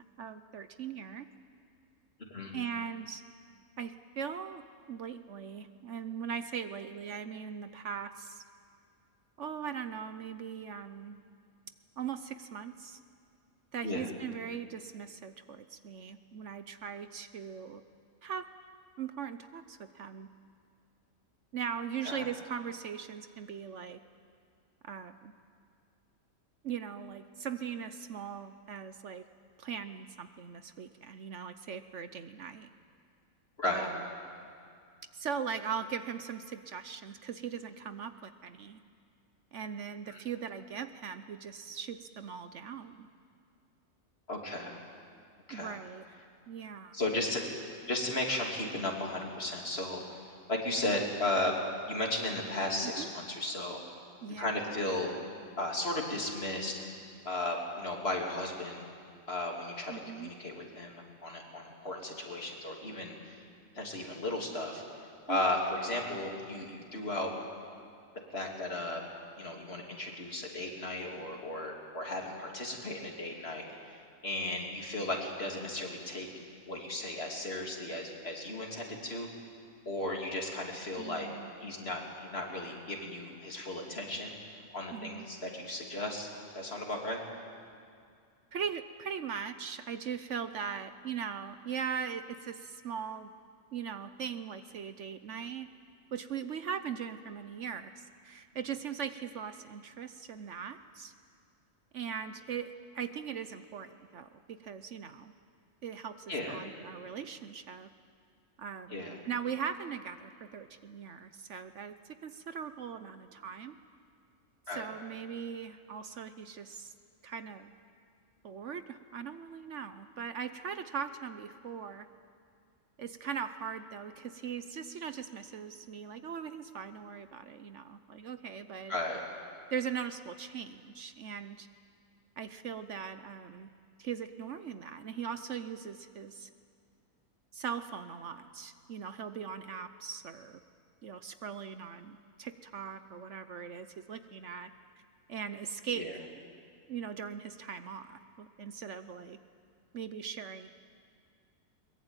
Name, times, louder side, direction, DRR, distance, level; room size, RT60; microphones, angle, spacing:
voice 1, 0.2-1.3 2.5-3.2 3.8-4.6 4.9-8.4 9.4-11.2 12.0-13.0 13.7-17.8 18.2-18.5 19.0-20.3 21.5-24.0 24.8-25.3 26.6-29.2 29.6-32.7 33.7-34.1 35.1-38.8 39.5-43.1 45.5-46.0 46.5-47.0 52.8-53.1 54.2-54.6 59.9-60.3 65.3-65.5 81.0-81.5 84.9-85.3 88.5-93.3 93.7-95.7 96.1-101.1 101.9-105.3 105.8-107.9 108.6-113.7 114.7-116.9 117.2-117.7 118.4-122.1 123.0-128.9 129.7-131.7 132.4-133.7 134.0-136.5 137.5-140.6 141.0-144.7 145.3-146.1 146.9-149.4 149.9-150.7, right 7 dB, 60° right, 11 dB, 1.0 m, -40 dB
voice 2, 33.6-33.9 40.1-40.2 44.3-44.8 45.5-45.8 46.9-47.4 47.9-50.2 50.5-51.6 51.9-53.8 54.4-55.1 55.6-56.8 57.2-58.8 59.3-63.4 63.7-64.8 65.3-67.3 68.3-69.0 69.4-76.3 76.7-79.3 79.8-81.3 81.6-86.3 86.5-87.2 106.3-106.6 108.9-109.2 114.7-114.9 128.9-129.2 145.9-146.1, left 1 dB, 45° left, 0 dB, 3.3 m, -35 dB
22.5 x 21.5 x 9.0 m, 2.3 s
omnidirectional pair, 1.4 m